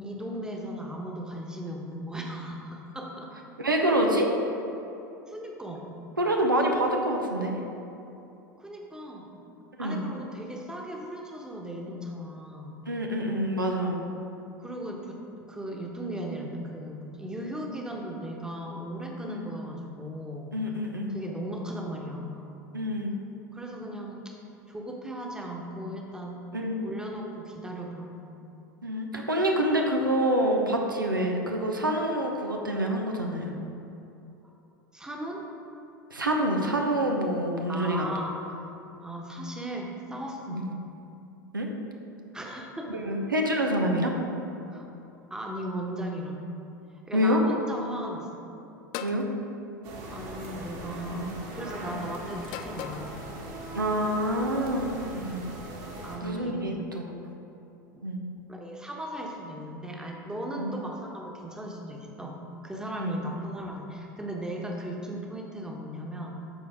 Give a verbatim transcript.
이 동네에서는 아무도 관심이 없는 거야. 왜 그러지? 그니까. 그래도 많이 받을 것 같은데. 그니까. 아니 응. 그리고 되게 싸게 후려쳐서 내놓잖아. 응, 응, 응, 맞아. 그리고 유, 그 유통기한이란다. 그 뭐지? 유효기간도 내가 오래 끄는 거여가지고 응, 응, 응. 되게 넉넉하단 말이야. 응, 그래서 그냥 조급해하지 않고 일단 응, 올려놓고 기다려봐. 응. 언니, 근데 그거 봤지, 왜? 그거 산후 그거 때문에 한 거잖아요. 산혼? 산후, 산후 뭐, 몸조리가. 아, 아, 사실 싸웠어. 응? 그 해주는 사람이랑? 아니, 원장이랑. 그러니까 나 왜요? 혼자 화가 났어. 왜요? 아니, 내가, 그래서 나 너한테 느꼈잖아. 아, 무슨 아니, 일이 또. 응. 만약에 사마사일 수도 있는데, 아니, 너는 또 막상 가면 괜찮을 수도 있어. 그 사람이 나쁜 사람 아니. 근데 내가 긁힌 포인트가 뭐냐면,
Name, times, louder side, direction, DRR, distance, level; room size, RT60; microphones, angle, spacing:
voice 1, 0.0-3.3 5.3-5.9 8.6-9.3 9.8-12.8 14.6-15.2 15.5-20.7 21.1-22.6 23.5-24.4 24.7-26.4 26.8-28.2 34.4-34.5 34.9-35.5 37.7-40.7 42.3-43.0 44.7-44.9 45.3-46.5 47.1-48.3 50.1-53.4 56.0-56.6 57.9-58.1 58.5-66.3, right 1 dB, 5° right, 0 dB, 1.1 m, -37 dB
voice 2, 3.6-4.3 6.2-7.5 9.8-10.0 12.9-14.1 19.3-19.6 20.5-21.2 22.7-23.2 26.5-26.8 28.8-33.5 36.1-38.0 40.5-40.7 41.5-41.7 42.9-44.1 47.1-47.4 49.0-49.3 51.1-51.3 53.7-55.5 56.2-57.3 58.0-58.2 60.6-60.7 62.9-63.2, right 1 dB, 90° right, 1 dB, 0.8 m, -27 dB
sound 1, 48.9-49.3 50.5-50.8 52.4-53.1, left 11 dB, 45° left, 0.4 m, -38 dB
sound 2, 49.8-56.2, right 1 dB, 50° right, 1.6 m, -40 dB
12.5 x 4.5 x 3.6 m, 2.8 s
figure-of-eight pair, 80°, 11 cm